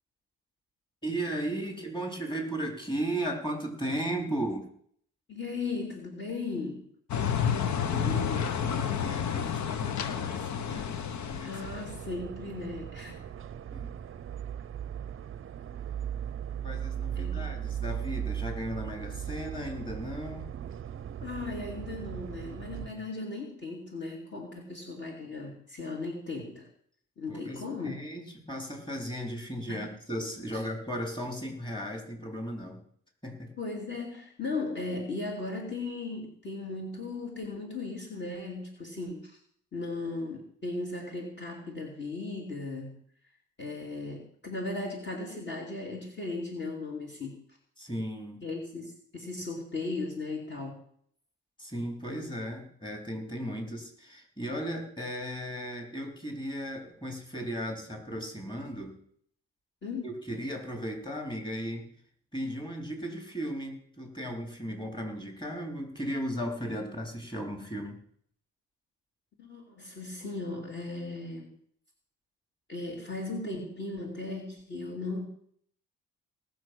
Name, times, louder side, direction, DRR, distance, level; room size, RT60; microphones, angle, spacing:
voice 1, 1.0-4.7 7.9-10.9 11.3-11.6 13.7-14.0 16.6-20.5 22.8-22.9 27.3-32.8 33.2-33.5 47.8-48.4 51.6-59.0 60.0-61.9 62.3-68.0, right 1 dB, 15° left, 2 dB, 4.2 m, -36 dB
voice 2, 5.3-6.9 9.4-9.6 11.4-13.2 17.1-17.5 21.2-26.7 27.2-28.0 29.7-29.9 30.5-30.6 33.6-39.4 39.7-43.0 43.6-47.3 48.4-50.8 59.8-60.1 69.4-71.5 72.7-75.3, left 3 dB, 35° left, 0 dB, 3.2 m, -37 dB
sound 1, 7.1-12.1, left 8 dB, 70° left, 1.0 m, -30 dB
sound 2, 11.6-22.9, right 9 dB, 45° right, 0.6 m, -37 dB
19.0 x 6.9 x 6.3 m, 0.63 s
cardioid pair, 90°, 30 cm